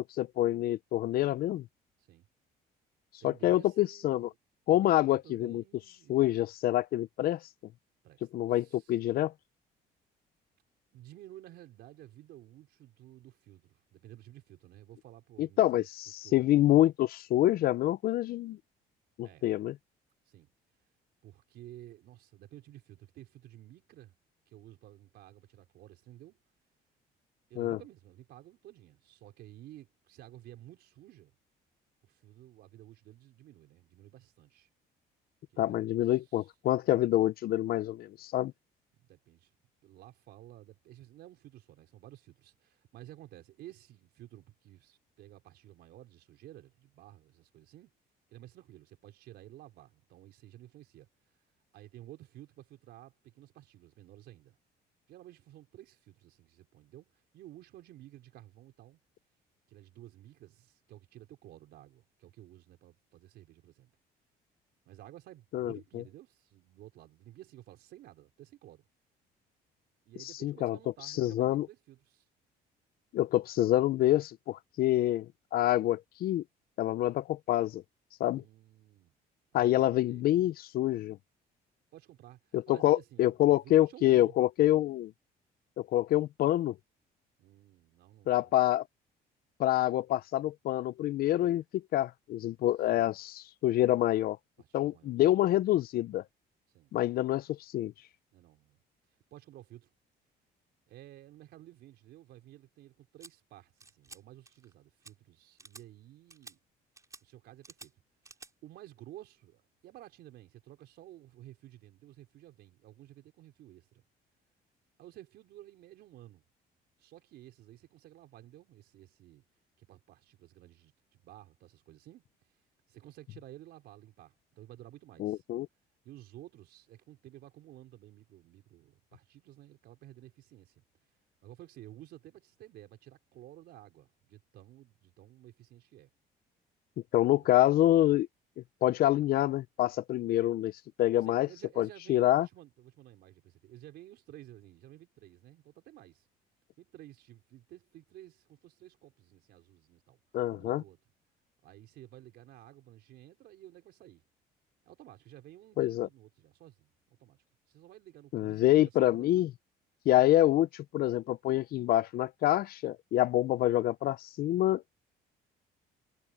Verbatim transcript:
que você põe na torneira mesmo. Sim. Só que aí eu tô pensando, como a água aqui vem muito suja, será que ele presta? presta? Tipo, não vai entupir direto? Diminui, na realidade, a vida útil do, do filtro. Dependendo do tipo de filtro, né? Eu vou falar pro, então, mas se vir muito sujo, é a mesma coisa de não é, ter, né? Sim. Porque, nossa, depende do tipo de filtro. Aqui tem filtro de micra, que eu uso para limpar água, para tirar cloro, entendeu? Eu ah. nunca mesmo, eu limpo a água todinha. Só que aí, se a água vier muito suja, o filtro, a vida útil dele diminui, né? Diminui bastante. Tá, mas diminui quanto? Quanto que é a vida útil dele, mais ou menos, sabe? Depende. Lá fala... Não é um filtro só, né? São vários filtros. Mas o que acontece? Esse filtro que pega partículas maiores de sujeira, de barra, essas coisas assim, ele é mais tranquilo. Você pode tirar ele e lavar. Então isso aí já não influencia. Aí tem um outro filtro para filtrar pequenas partículas, menores ainda. Geralmente são três filtros assim que você põe, entendeu? E o último é o de micra, de carvão e tal. Que ele é de duas micras, que é o que tira teu cloro da água. Que é o que eu uso, né, para fazer cerveja, por exemplo. Mas a água sai uhum. limpinha, entendeu? Do outro lado. Limpinha assim, eu falo, sem nada, até sem cloro. E aí, sim, cara, eu tô precisando... Eu tô precisando desse, porque a água aqui, ela não é da Copasa, sabe? Hum, aí ela vem bem suja. Pode comprar. Eu, tô col... assim, eu coloquei o quê? Eu coloquei um... Eu coloquei um pano hum, não, não pra, pra, pra água passar no pano primeiro e ficar é, a sujeira maior. Então, deu uma reduzida, sim, mas ainda não é suficiente. Não, não. Pode comprar o filtro. É, no Mercado Livre vende, entendeu? Vai vir ele, tem ele com três partes, assim, é o mais utilizado, filtros. E aí, no seu caso é perfeito. O mais grosso, e é baratinho também, você troca só o, o refil de dentro, os refil já vem, alguns já vem até com refil extra. Aí os refil duram em média um ano. Só que esses aí você consegue lavar, entendeu? Esse, esse que é para partículas grandes de, de barro, tá, essas coisas assim, você consegue tirar ele e lavar, limpar. Então ele vai durar muito mais. Uhum. E os outros, é que com o tempo ele vai acumulando também micro, micro partículas, né? Ele acaba perdendo a eficiência. Agora eu falei com você, eu uso até para te estender, para tirar cloro da água, de tão, de tão eficiente que é. Então, no caso, pode alinhar, né? Passa primeiro nesse que pega sim, mais, você já, pode tirar. Vem, eu vou te mandar uma imagem para você. Eles já vêm os três ali, já vem vinte e três, né? Então tá até mais. Vem três, tipo, vem três, como se fosse três copos assim, azulzinhos e tal. Uhum. Aí você vai ligar na água, quando a gente entra, e onde é que vai sair? É automático, já vem um pois é. no outro já, sozinho, automático. Você só vai ligar no... Veio para mim, que aí é útil, por exemplo, eu ponho aqui embaixo na caixa, e a bomba vai jogar para cima,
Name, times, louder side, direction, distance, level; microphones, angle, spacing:
voice 1, 0.0-1.6 3.2-4.3 4.7-5.6 6.1-7.4 8.3-9.3 15.4-18.6 19.2-19.7 27.6-27.8 35.6-38.5 65.5-65.8 70.4-70.8 71.1-71.7 73.1-76.4 76.8-77.8 78.2-78.4 79.5-81.2 82.5-85.1 85.8-86.7 88.3-88.8 89.6-94.4 94.7-96.2 96.9-97.9 125.2-125.7 137.1-138.3 138.8-140.7 141.0-141.5 141.8-142.5 150.3-150.8 155.8-156.1 158.3-159.5 160.1-164.8, left 14 dB, 65° left, 0.6 m, -27 dB
voice 2, 3.2-4.4 4.7-6.2 8.0-9.0 10.9-15.9 16.2-16.5 19.2-19.4 20.3-20.5 21.2-24.1 24.5-26.4 27.5-31.4 32.0-34.7 35.5-36.0 38.9-39.5 39.8-47.9 48.3-51.1 51.7-54.6 55.1-57.1 57.3-59.0 59.7-63.9 64.8-68.8 70.0-72.2 78.3-79.1 79.5-80.2 81.9-84.4 87.4-88.6 92.9-93.2 94.6-95.2 96.7-97.0 98.3-98.8 99.3-99.9 100.9-106.6 107.2-107.9 108.6-114.0 115.0-116.4 117.0-119.4 119.8-122.2 122.9-125.4 126.0-130.8 131.4-136.1 137.3-137.9 141.2-146.3 146.8-150.2 150.5-151.0 151.6-154.2 154.8-156.9 157.2-159.5, right 14 dB, 75° right, 4.9 m, -53 dB
sound 1, 103.2-103.3 103.8-104.2 104.5-104.7 105.0-105.1 105.6-105.8 106.3-106.6 107.0-107.2 107.6-107.9 108.2-108.5, right 3 dB, 20° right, 3.9 m, -51 dB
cardioid pair, 110°, 17 cm